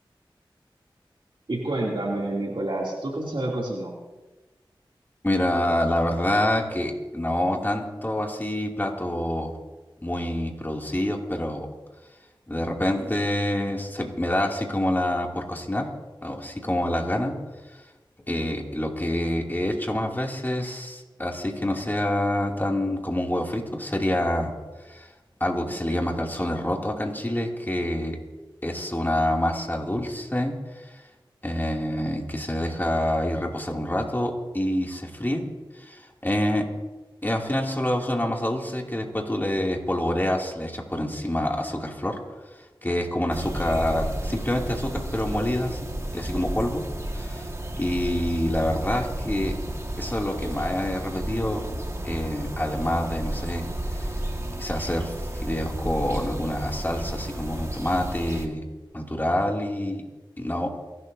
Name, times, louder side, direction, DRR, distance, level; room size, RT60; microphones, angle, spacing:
voice 1, 1.5-3.9 25.7-26.0, right 1 dB, 70° right, -3 dB, 2.8 m, -29 dB
voice 2, 5.2-9.5 10.0-11.7 12.5-15.9 16.2-17.3 18.3-24.5 24.9-25.1 25.4-28.2 28.6-31.0 31.4-35.5 35.8-36.7 37.2-42.2 42.8-45.9 46.1-46.8 47.1-47.5 47.8-49.6 50.0-51.7 52.0-54.1 54.6-58.6 58.9-60.1 60.4-60.7, left 1 dB, 20° left, 0 dB, 2.7 m, -27 dB
sound 1, 43.3-58.5, right 1 dB, 35° right, 1.7 m, -32 dB
29.0 x 12.0 x 2.7 m, 1.2 s
cardioid pair, 40°, 9 cm